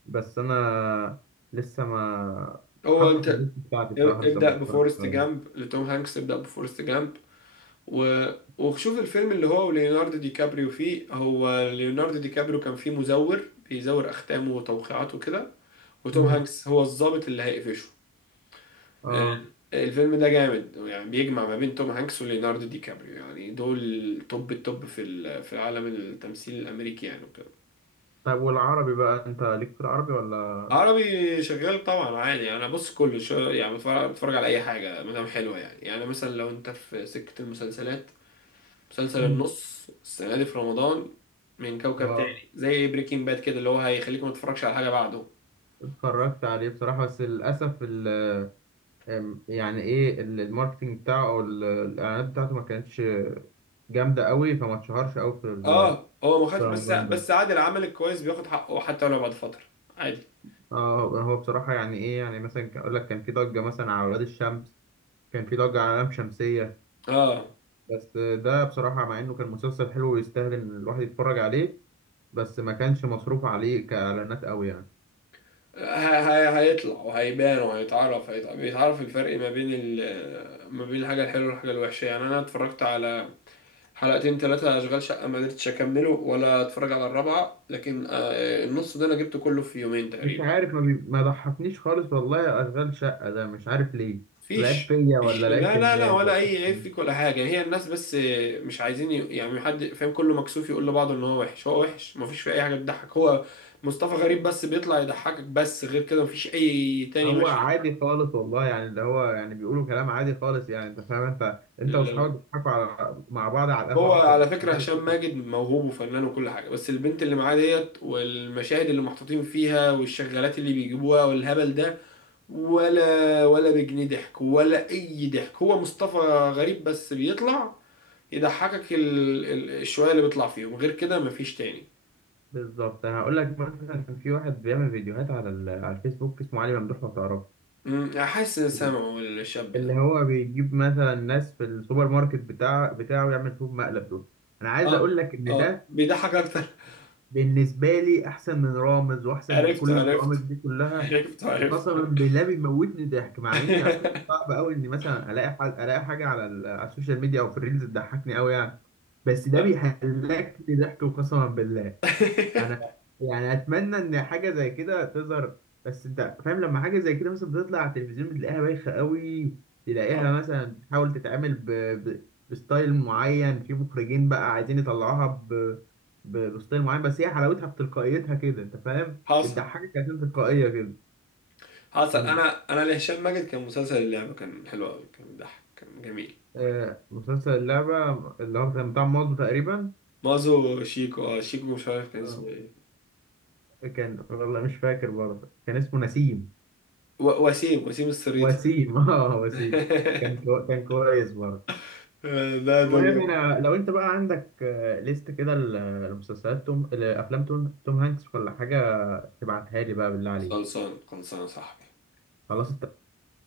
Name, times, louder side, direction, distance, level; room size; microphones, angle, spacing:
voice 1, 0.1-1.2 1.5-2.6 3.0-4.5 5.0-5.2 16.1-16.4 19.0-19.4 28.2-30.7 39.2-39.4 42.0-42.3 45.8-48.5 49.1-53.4 53.9-55.9 56.6-57.2 60.7-64.7 65.3-66.7 67.9-71.7 72.3-74.8 90.2-94.2 94.6-96.3 96.7-96.8 107.2-114.2 114.7-114.8 132.5-137.4 138.8-138.9 139.7-144.2 144.6-145.8 147.3-151.1 151.7-153.9 154.3-158.8 159.3-161.9 162.6-162.9 163.2-165.5 165.8-169.6 169.9-172.2 172.5-175.8 176.2-180.9 182.1-182.3 186.5-189.9 192.2-192.4 193.8-195.4 195.7-196.5 198.4-199.8 200.2-201.6 202.9-210.5 212.5-212.9, right 5 dB, 50° right, 0.3 m, -26 dB
voice 2, 2.8-3.4 4.0-7.2 7.9-15.5 16.0-17.9 19.1-19.4 19.7-27.2 30.7-38.0 38.9-39.7 40.1-41.1 41.6-45.2 55.6-59.6 60.0-60.2 67.1-67.5 75.8-83.3 84.0-90.4 94.5-94.8 95.2-107.4 111.8-112.2 113.9-122.0 122.5-127.7 128.3-131.8 137.8-139.8 144.8-145.0 145.5-145.7 145.9-147.0 149.5-150.2 151.0-152.0 153.5-154.1 159.6-159.7 162.0-162.7 179.3-179.5 181.9-185.0 185.3-185.6 185.9-186.3 190.2-192.7 197.2-198.5 199.5-200.2 201.7-203.2 210.5-211.7, left 3 dB, 45° left, 0.6 m, -25 dB
4.8 x 2.4 x 2.6 m
head